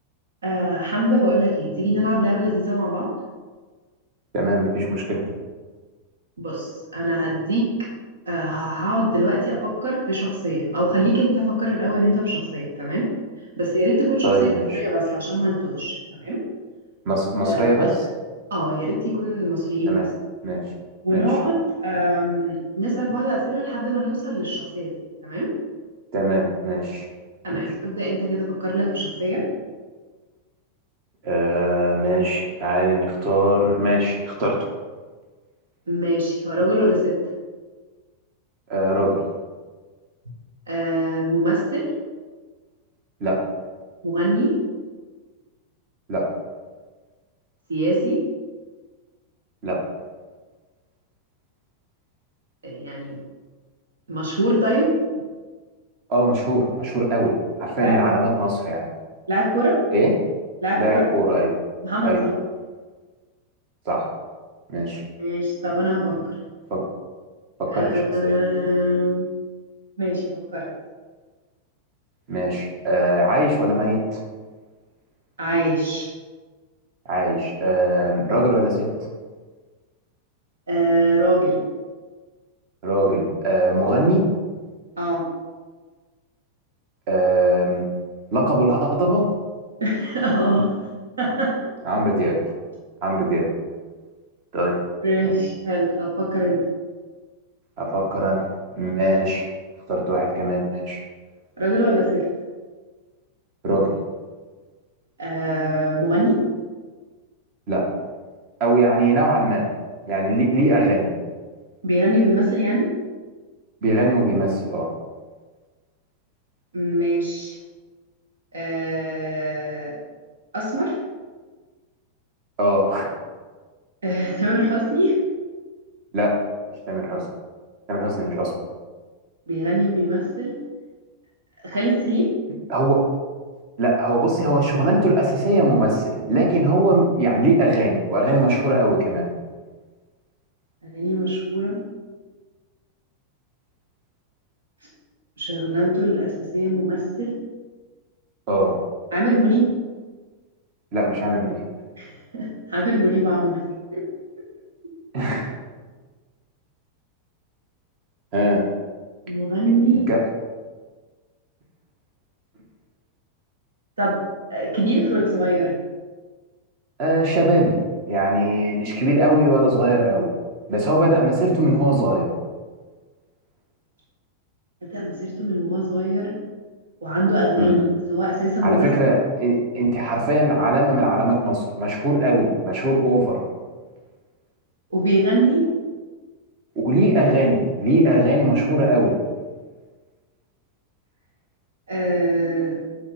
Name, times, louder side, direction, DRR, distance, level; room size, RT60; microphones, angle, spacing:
voice 1, 0.4-3.1 6.4-6.7 6.9-7.7 8.3-13.1 13.6-16.4 17.4-17.9 18.5-20.0 21.0-24.9 25.2-25.5 27.4-29.4 35.9-37.2 40.7-41.9 44.0-44.6 47.7-48.2 52.6-53.1 54.1-54.9 57.8-58.0 59.3-59.8 60.6-61.1 61.8-62.3 65.2-66.2 67.7-69.3 70.0-70.7 75.4-76.1 80.7-81.6 85.0-85.2 89.8-90.7 91.2-91.7 95.0-96.6 101.6-102.2 105.2-106.4 111.8-112.9 116.7-117.6 118.5-119.9 120.5-120.9 124.0-125.2 129.5-130.5 131.6-132.3 140.9-141.8 145.4-147.3 149.1-149.7 152.0-153.6 153.9-154.1 159.3-160.1 164.0-164.2 164.5-165.8 174.8-176.3 177.0-177.8 178.1-178.9 184.9-185.6 191.9-192.8, right 1 dB, 70° right, -4 dB, 1.6 m, -22 dB
voice 2, 4.3-5.2 14.2-14.6 17.1-17.9 19.9-20.1 20.4-20.6 21.1-21.2 26.1-27.1 27.5-27.6 31.2-34.5 38.7-39.2 43.2-43.4 46.1-46.2 49.6-49.8 56.1-58.8 59.9-60.1 60.8-61.6 62.0-62.2 63.9-64.0 64.7-65.0 66.7-66.8 67.6-68.3 72.3-74.2 77.1-78.9 82.8-84.3 87.1-87.8 88.3-89.3 91.8-92.4 93.0-93.5 94.5-94.8 95.2-95.3 97.8-98.5 98.7-99.5 99.9-101.0 103.6-103.9 107.7-107.8 108.6-109.7 110.1-111.1 113.8-114.9 122.6-123.1 126.1-126.3 126.9-127.2 127.9-128.5 132.7-133.0 133.8-139.3 148.5-148.8 150.9-151.6 155.1-155.5 158.3-158.6 159.9-160.2 167.0-167.8 168.1-170.3 170.7-172.3 177.6-177.8 178.6-183.4 186.8-189.2, right 1 dB, 45° right, -1 dB, 1.9 m, -20 dB
8.4 x 3.5 x 5.3 m, 1.4 s
figure-of-eight pair, 90°, 0 cm